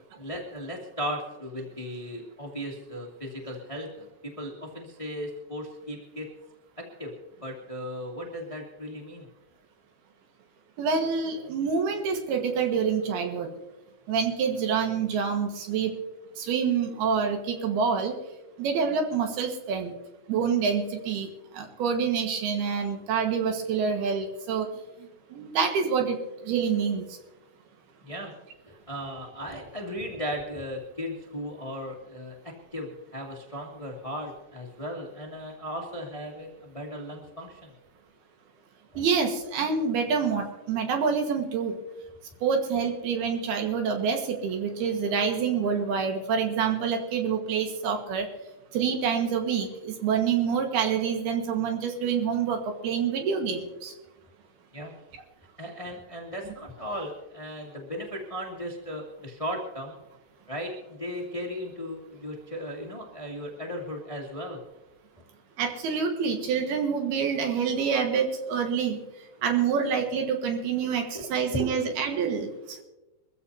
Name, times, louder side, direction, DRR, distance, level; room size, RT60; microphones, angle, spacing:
voice 1, 0.2-6.3 6.8-7.1 7.4-9.2 28.0-28.3 28.7-37.7 38.9-39.0 54.7-55.0 55.6-60.0 60.5-64.6 71.1-71.6, equal, 25° left, -1 dB, 0.7 m, -36 dB
voice 2, 10.8-13.5 14.1-15.9 16.4-18.1 18.6-19.9 20.3-21.3 21.5-24.7 25.3-26.2 26.4-27.0 39.0-41.7 42.4-48.3 48.7-53.9 65.6-69.0 69.4-72.5, right 6 dB, 70° right, 4 dB, 3.4 m, -27 dB
24.0 x 15.0 x 2.8 m, 1.0 s
omnidirectional pair, 4.8 m